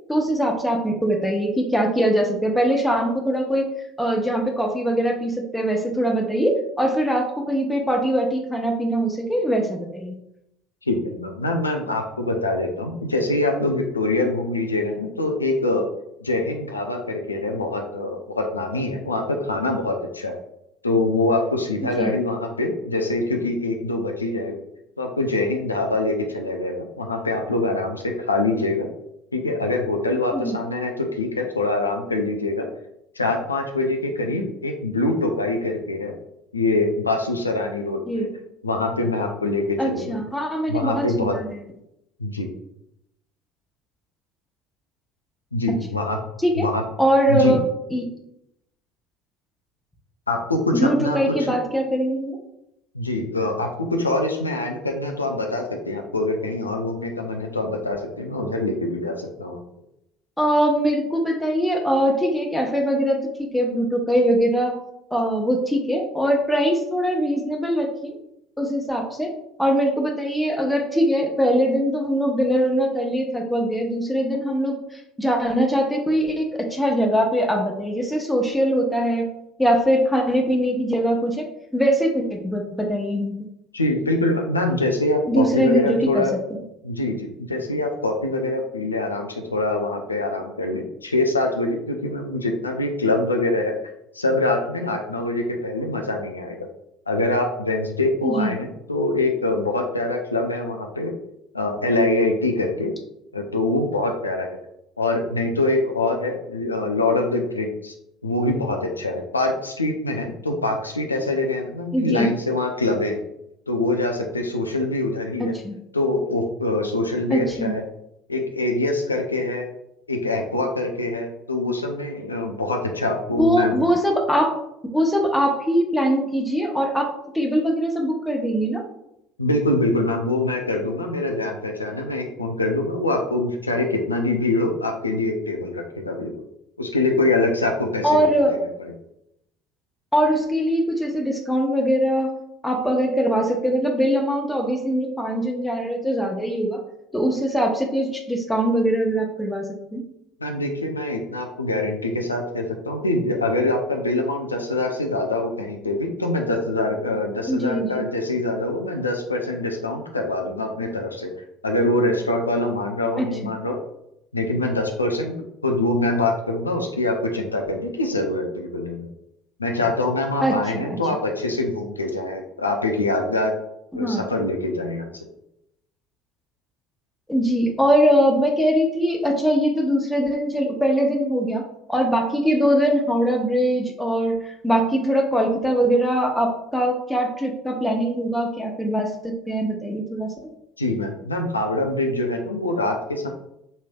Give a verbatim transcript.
तो उस हिसाब से आप मेरे को बताइए कि क्या किया जा सकता है। पहले शाम को थोड़ा कोई अ, जहाँ पे कॉफी वगैरह पी सकते हैं वैसे थोड़ा बताइए, और फिर रात को कहीं पे पार्टी वार्टी खाना पीना हो सके वैसा बताइए। ठीक है मैम मैम मैं आपको बता देता हूँ, जैसे ही आप लोग विक्टोरिया घूम लीजिएगा ना, तो एक अ, जय हिंद ढाबा करके है, बहुत अ, बहुत नामी है, वहाँ का खाना बहुत अच्छा है। तो वो आपको सीधा जी। गाड़ी वहाँ पे, जैसे क्योंकि एक दो बज ही जाएगा, तो आपको जय हिंद ढाबा लेके चला जाएगा, वहाँ पे आप लोग आराम से खा लीजिएगा। ठीक है, अगर होटल वापस हम्म। आना है तो ठीक है, थोड़ा आराम कर लीजिएगा। चार पाँच बजे के करीब एक ब्लू टोकाई करके है, ये बासु सरानी रोड पे, जी। वहां पे मैं आपको लेके अच्छा, चलूंगा। हाँ मैंने वहां पे बहुत सुना बहुत, है। जी जी अच्छा, वहाँ ठीक है। वहाँ और जी, आपको कुछ ब्लू अपना टोकाई के कुछ, बाद क्या करेंगे हम लोग? जी अ, आपको कुछ और इसमें ऐड करना है तो आप बता सकते हैं, आपको अगर कहीं और घूमने का मन है तो आप बता सकते हैं, मैं उधर लेके भी जा सकता हूँ। अ, मेरे को बताइए, अ, ठीक है कैफे वगैरह तो ठीक है, ब्लू टोकाई वगैरह अ, वो ठीक है, और प्राइस थोड़ा रीजनेबल रखिए उस हिसाब से। और मेरे को बताइए, अगर ठीक है पहले दिन तो हम लोग डिनर विनर कर लिए थक वक गए, दूसरे दिन हम लोग जाना चाहते कोई एक अच्छा जगह पे, आप बताइए जैसे सोशल होता है या फिर खाने पीने की जगह कुछ है, वैसे कुछ एक ब- बताइए हमको, जी बिल्कुल मैम, जैसे ही आप कॉफी दूसरे दिन वगैरह जो कि कर थोड़ा, सकते हैं। जी जी जैसे ही आप कॉफी वगैरह पी ले, आराम से थोड़ा वहां पे आराम कर ले छः सात बजे, क्योंकि मैम जितना भी क्लब वगैरह है, सब रात में आठ नौ बजे के पहले मजा नहीं आएगा। अगर आप वेंसडे को जी। आए हैं तो एक अ, बहुत प्यारा क्लब है वहाँ पे, एल आई आई टी करके, अ, तो वो बहुत प्यारा है। और नहीं तो एक और है, लॉर्ड ऑफ द ड्रिंक्स, वो भी बहुत अच्छा है, पार्क स्ट्रीट में है। तो पार्क स्ट्रीट ऐसा जगह है ना मैम कि जी। लाइन से वहाँ क्लबे हैं, तो वो जा सकते हैं, सोशल भी उधर ही है, अच्छा। तो सोशल भी अच्छा अच्छा। है। एक एरियस करके है, एक एक्वा करके है, तो वो सब में अ, बहुत अच्छा वो आपको मैं, वो सब आप वो सब आप ही प्लान कीजिए, और आप टेबल वगैरह सब बुक कर देंगे ना? बिल्कुल बिल्कुल मैम, वो मैं कर दूंगा, मेरा जान पहचान है, मैं एक फोन कर दूंगा, वो आपको चाहे कितना भी भीड़ हो आपके लिए एक टेबल रखेगा, बिल्कुल। उसके लिए कोई अलग से आपको पैसे और नहीं देने पड़ेंगे। और उसके लिए कुछ ऐसे डिस्काउंट वगैरह आप अगर करवा सकते हैं, मतलब बिल अमाउंट तो ऑब्वियसली हम लोग पांच जन जा रहे हैं तो ज्यादा ही होगा, तो उस हिसाब से कुछ डिस्काउंट वगैरह अगर आप करवा सकते हैं। मैम देखिए, मैं इतना आपको गारंटी के साथ कह सकता हूँ कि अगर आपका बिल अमाउंट दस हजार से ज्यादा हो कहीं पे भी, तो मैं दस हजार का दस जी। हजार का जी। जैसे ही ज्यादा हो, मैं दस परसेंट डिस्काउंट करवा दूंगा अपने तरफ से। अगर वो रेस्टोरेंट वाला मान रहा हो नहीं अच्छा। मान रहा हो, लेकिन मैं दस परसेंट खुद वो मैं बात करूंगा, उसकी आपको चिंता करने की जरूरत बिल्कुल नहीं है। मैं चाहता हूँ मैम, आप आए अच्छा। हैं तो अच्छा। आप अच्छे से घूम के जाएं, आप एक यादगार हाँ। सफर लेके जाएं यहाँ से। जी। और अ, मैं कह रही थी, अच्छा ये तो दूसरे दिन, चलो पहले दिन हो गया, और बाकी के दो दिन हावड़ा ब्रिज और बाकी थोड़ा कोलकाता वगैरह, आपका क्या ट्रिप का प्लानिंग होगा, क्या करवा सकते हैं बताइए थोड़ा सा। जी मैम मैम हावड़ा ब्रिज जो है ना, वो रात के समय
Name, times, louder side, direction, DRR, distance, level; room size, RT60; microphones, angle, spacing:
voice 1, 0.1-3.7 4.0-10.1 22.0-22.1 30.3-30.6 38.1-38.3 39.8-41.6 46.4-46.7 47.0-47.6 47.9-48.1 50.7-52.4 60.4-64.7 65.1-68.1 68.6-69.3 69.6-79.3 79.6-81.5 81.7-83.3 85.3-86.2 86.5-86.6 98.2-98.5 111.9-112.3 115.4-115.8 117.3-117.7 123.3-124.5 124.9-128.8 138.0-138.6 140.1-142.3 142.6-146.8 147.1-150.0 157.5-158.1 163.2-163.5 170.4-171.0 173.9-174.2 177.3-181.6 181.9-190.3, equal, 5° left, 0 dB, 1.0 m, -22 dB
voice 2, 10.9-15.9 16.2-20.3 20.8-24.6 25.0-28.9 29.3-32.6 33.2-36.1 36.5-38.3 38.6-40.2 40.7-41.3 42.2-42.5 45.5-46.2 46.6-46.8 47.3-47.6 50.3-51.4 52.9-59.6 83.7-86.3 86.8-93.8 94.1-96.6 97.1-101.1 101.5-102.9 103.3-104.6 105.0-107.9 108.2-113.2 113.7-115.5 115.9-117.8 118.3-119.7 120.1-123.9 129.4-136.3 136.8-138.4 138.8-138.9 150.4-161.3 161.6-163.8 164.3-165.3 165.6-169.1 169.6-173.6 173.9-175.1 190.8-193.3, left 2 dB, 85° left, 3 dB, 0.5 m, -24 dB
5.3 x 3.1 x 2.4 m, 0.80 s
figure-of-eight pair, 60°, 0 cm